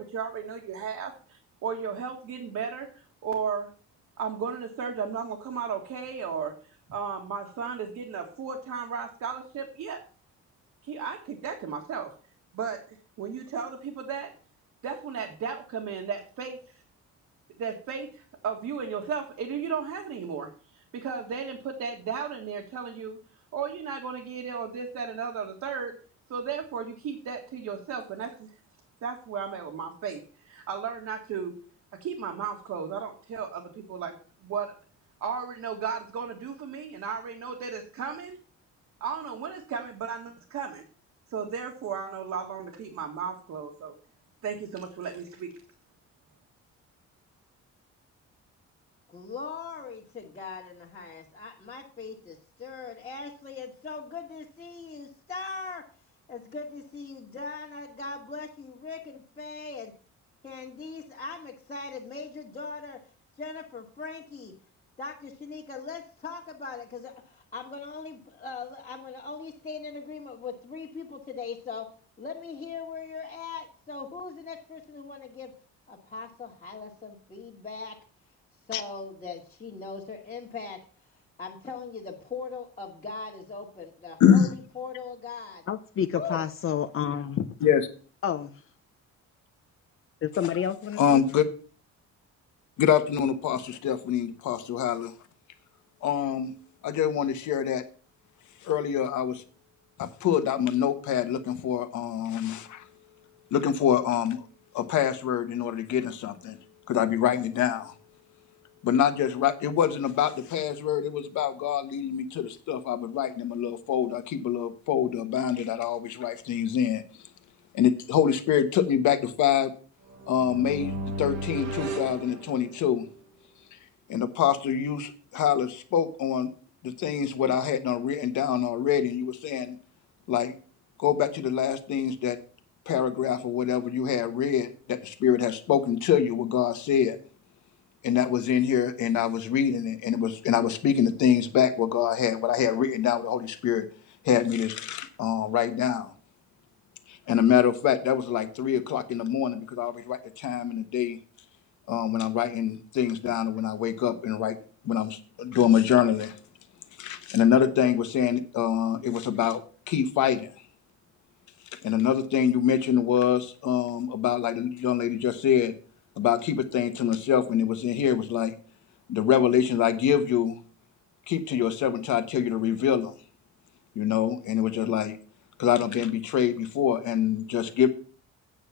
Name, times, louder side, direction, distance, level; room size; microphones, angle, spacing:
voice 1, 0.0-3.7 4.2-6.5 6.9-10.0 10.8-12.1 12.5-14.3 14.8-16.6 17.6-23.2 23.5-25.9 26.3-28.5 29.0-30.2 30.4-31.5 32.0-34.1 34.4-34.7 35.2-38.4 39.0-40.8 41.3-43.9 44.4-45.5, right 6 dB, 65° right, 1.8 m, -34 dB
voice 2, 49.1-55.8 56.3-59.9 60.4-63.0 63.4-64.5 65.0-71.9 72.2-75.5 75.9-78.0 78.7-80.8 81.4-85.6 86.1-86.4, left 4 dB, 25° left, 1.8 m, -40 dB
voice 3, 85.7-87.6 88.2-88.5 90.2-91.2, left 9 dB, 45° left, 0.6 m, -29 dB
voice 4, 91.0-91.4 92.8-95.1 96.0-96.5 96.8-97.8 98.6-99.4 100.0-102.8 103.5-104.4 104.7-106.6 106.9-107.9 108.8-117.0 117.7-119.7 120.3-123.0 124.1-126.5 126.8-129.8 130.3-130.6 131.0-132.4 132.9-137.2 138.0-143.9 144.2-146.1 147.1-151.2 151.9-154.6 154.8-156.3 157.0-160.5 161.8-165.7 166.2-168.5 169.1-170.6 171.3-173.1 173.9-175.2 175.6-177.9, left 9 dB, 75° left, 1.2 m, -25 dB
sound 1, 120.1-123.1, right 1 dB, 85° right, 2.1 m, -35 dB
9.0 x 6.6 x 5.7 m
cardioid pair, 125°, 30 cm